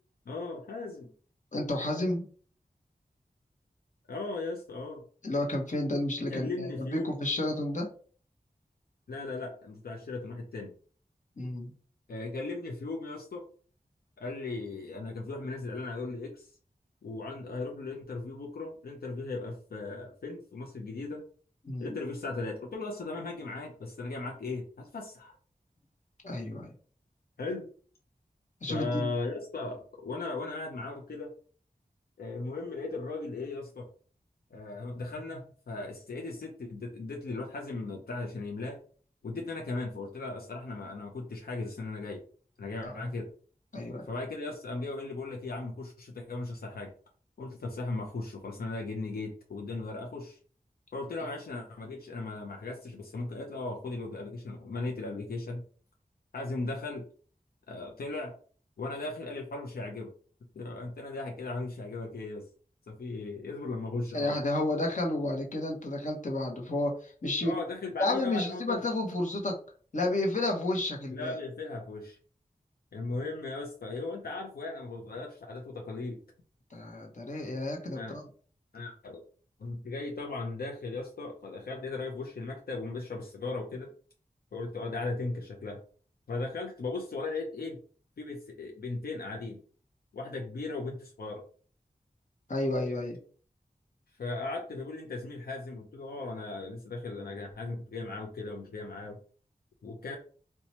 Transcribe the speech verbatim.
اه حازم. انت وحازم. اه يا اسطى اه. اللي هو كان فين ده، مش اللي كان كلمني في بيكو في يوم. الشيراتون ده؟ لا لا لا مش بتاع الشيراتون، واحد تاني. مم. آه، كلمني في يوم يا اسطى. قال لي انا كان في واحد منزل اعلان على اول اكس، وعند هيروح له الانترفيو بكره. الانترفيو هيبقى في فين، في مصر الجديده. مم. الانترفيو الساعه ثلاثة. قلت له اصلا تمام هاجي معاك، بس انا جاي معاك ايه، هتفسح. ايوه ايوه. حلو. فا اشوف الدنيا. يا اسطى وانا وانا قاعد معاه كده، آه، المهم لقيت الراجل ايه يا اسطى. آه، دخلنا فاستعيد الست ادت ادت لي الواد حازم بتاع عشان يملاه، وادتني انا كمان. فقلت لها اصل احنا ما انا ما كنتش حاجز ان انا جاي، انا جاي معاه كده. ايوه. فبعد كده يا اسطى قام جاي وقال لي بقول لك ايه يا عم، خش انت كمان مش هسأل حاجه. قلت طب ساحب ما اخش خلاص، انا جني جيت واداني ورقه اخش. فقلت لها معلش انا ما جيتش، انا ما ما حجزتش، بس ممكن. قالت لي اه خد الابلكيشن. مليت الابلكيشن. حازم دخل، آه، طلع. وانا داخل قال لي الحوار مش هيعجبك. قلت له انت انا ضاحك كده عامل مش هيعجبك ايه يا اسطى؟ طب في ايه، اصبر لما اخش يعني خلاص. ده هو دخل وبعد كده انت دخلت بعده، فهو مش اه داخل يا بعديه عم مش بقى اللي هسيبك هو. تاخد فرصتك، لا بيقفلها في وشك لا الباب. بيقفلها في وشي. المهم يا اسطى ايه، هو انت عارفه يعني ما بتغيرش عادات وتقاليد. ده ده رايق يا كده آه. بتاع. آه. كنت جاي طبعا داخل يا اسطى، فدخلت لقيت راجل في وش المكتب وبيشرب السيجاره وكده. فقلت اه ده قاعده تنكر شكلها. فدخلت ببص ولا لقيت ايه، في بس- بنتين قاعدين، واحده كبيره وبنت صغيره. ايوه ايوه ايوه. فقعدت بيقول لي انت زميل حازم؟ قلت له اه انا لسه داخل، انا جاي حازم كنت جاي معاه وكده ومش جاي معاه وكده.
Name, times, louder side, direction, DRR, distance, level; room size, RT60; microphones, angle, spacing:
voice 1, 0.3-1.1 4.1-5.0 6.3-7.1 9.1-10.7 12.1-13.4 14.2-16.5 17.0-21.2 21.8-25.4 27.4-27.7 28.7-31.3 32.2-33.9 34.5-38.8 39.2-42.2 42.6-43.3 44.1-46.9 47.4-50.4 50.9-55.6 56.3-57.0 57.7-58.3 58.8-60.1 60.5-62.4 62.9-64.4 67.4-68.8 71.1-72.2 72.9-76.2 78.0-78.1 78.7-79.2 79.6-83.9 84.5-85.8 86.3-87.8 88.2-89.6 90.1-91.4 94.2-99.2 99.8-100.2, left 3 dB, 85° left, 0 dB, 0.5 m, -37 dB
voice 2, 1.5-2.3 5.2-7.9 11.4-11.7 21.6-22.0 26.2-26.7 28.6-29.1 42.8-43.0 43.7-44.1 64.1-67.5 68.0-69.6 69.9-71.3 76.7-78.2 92.5-93.2, left 1 dB, 55° left, 0 dB, 0.9 m, -31 dB
2.8 x 2.2 x 4.1 m, 0.43 s
wide cardioid pair, 60°, 15 cm